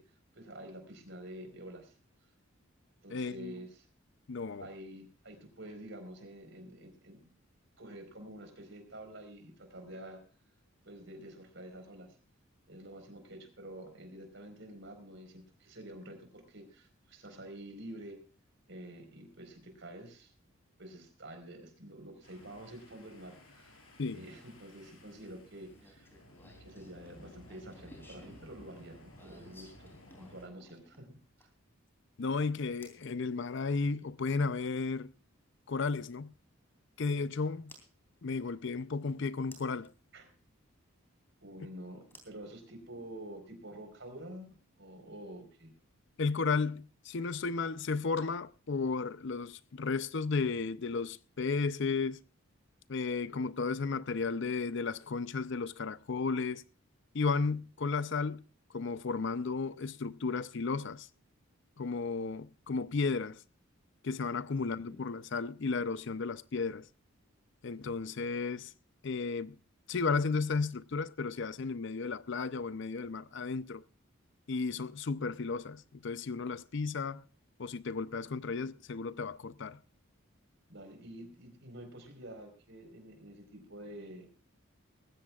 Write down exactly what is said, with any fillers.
pues hay la piscina de, de olas. Eh, Entonces, no. ahí, ahí tú puedes, digamos, en, en- en- en coger como una especie de tabla y tratar de, ah, pues, de, de surfear esas olas. Es lo máximo que he hecho, pero eh, directamente en el mar no, y siento que sería un reto porque pues, estás ahí libre eh, y pues si te caes, pues está el- es lo, lo que está ahí para abajo es el fondo del mar. Sí. Eh, entonces sí considero que, que sería bastante desafiante para mí, pero lo haría eh, muy con toda la emoción. No, y que en el mar hay o pueden haber corales, ¿no? Que de hecho me golpeé un poco un pie con un coral. Uy, no, pero eso es tipo, tipo roca dura o, o qué. El coral, si no estoy mal, se forma por los restos de, de los peces, eh, como todo ese material de, de las conchas de los caracoles, y van con la sal como formando estructuras filosas, como, como piedras que se van acumulando por la sal y la erosión de las piedras. Entonces, eh, sí, van haciendo estas estructuras, pero se hacen en medio de la playa o en medio del mar adentro. Y son súper filosas. Entonces, si uno las pisa o si te golpeas contra ellas, seguro te va a cortar. Dale, y, y- y no hay posibilidad que en, en ese tipo de,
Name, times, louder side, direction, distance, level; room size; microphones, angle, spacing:
voice 1, 0.0-2.0 3.0-3.9 4.6-7.3 7.8-10.2 10.8-12.2 12.7-18.2 18.7-20.3 20.8-23.8 24.1-26.1 26.6-29.9 30.2-31.5 40.1-40.3 41.4-45.7 64.5-65.0 80.7-84.3, right 1 dB, 55° right, 4.3 m, -48 dB
voice 2, 3.1-3.5 4.3-4.7 24.0-24.2 32.2-35.1 35.7-36.3 37.0-37.7 38.2-39.9 46.2-52.2 52.9-56.6 57.1-58.4 58.7-61.1 61.8-63.4 64.0-66.9 67.6-68.7 69.0-69.6 69.9-73.8 74.5-77.2 77.6-79.8, left 4 dB, 60° left, 0.5 m, -34 dB
sound 1, 22.2-30.5, left 1 dB, 85° left, 5.2 m, -57 dB
sound 2, 25.7-31.7 32.8-33.1 35.0-35.1 37.7-37.9 39.5-39.9 42.1-43.1, left 1 dB, 10° left, 3.3 m, -57 dB
20.0 x 16.0 x 2.4 m
head